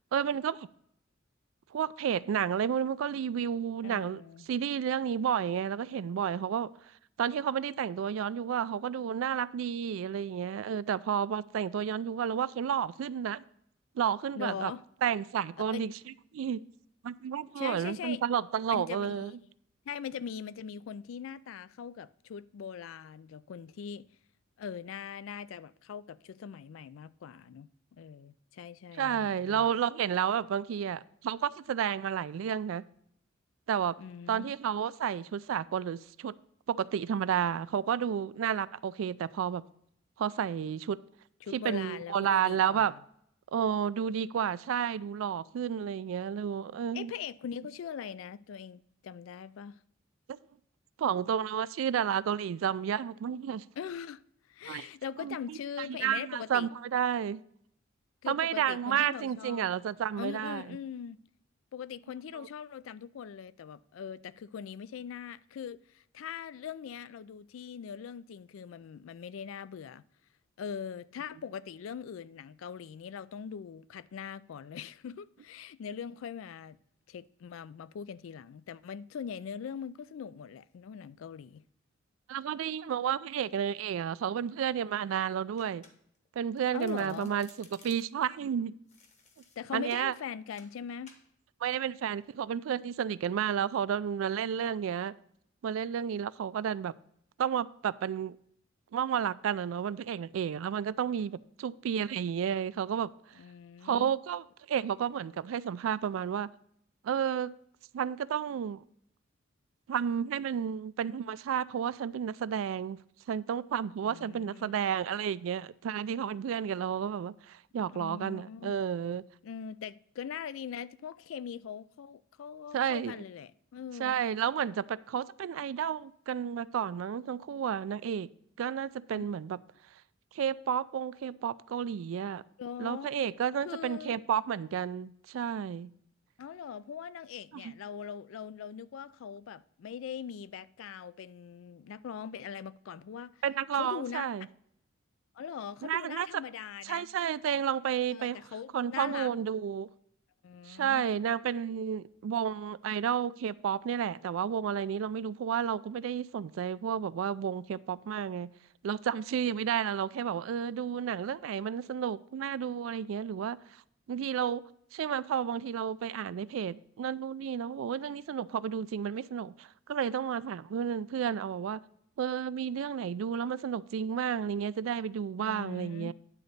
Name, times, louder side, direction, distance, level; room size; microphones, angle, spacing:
voice 1, 0.1-0.7 1.7-4.2 4.5-6.7 7.2-13.4 14.0-14.7 15.0-15.9 16.3-16.6 17.0-19.3 29.0-32.8 33.7-33.9 34.3-36.3 36.7-39.6 40.2-41.0 41.5-42.9 43.5-47.1 50.3-50.4 51.0-53.6 54.7-54.9 55.2-55.6 55.9-57.4 58.3-60.6 82.3-85.8 86.4-88.8 89.7-90.1 91.6-95.1 95.6-96.9 97.4-98.4 98.9-103.1 103.8-106.5 107.0-107.5 107.9-108.8 109.9-113.0 113.3-119.3 122.7-123.1 124.0-128.3 128.6-129.6 130.3-132.4 132.8-135.9 137.5-137.7 143.4-144.5 145.8-146.3 146.8-148.4 148.7-149.9 150.7-158.5 158.8-163.6 164.1-164.6 164.9-171.8 172.2-176.1, right 8 dB, 80° right, 0.3 m, -31 dB
voice 2, 3.8-4.5 14.3-14.8 15.7-15.8 17.6-18.2 18.7-19.4 19.9-24.1 24.6-29.7 34.0-34.5 41.4-43.0 46.9-49.8 53.8-54.2 54.5-56.7 58.2-59.7 60.2-61.2 61.7-70.0 70.6-76.8 77.1-81.6 86.7-87.3 89.6-91.2 103.4-104.1 114.0-114.8 117.9-118.8 119.4-124.2 129.1-129.2 132.6-133.1 133.6-134.2 136.4-143.4 143.8-144.3 145.4-147.1 148.1-149.3 150.4-151.0 175.4-176.1, left 7 dB, 80° left, 0.3 m, -41 dB
Domestic sounds home sounds, 85.6-86.3 86.6-88.3 88.9-90.1 90.6-90.8 91.1-91.3, left 4 dB, 35° left, 1.1 m, -58 dB
9.9 x 3.9 x 6.5 m
head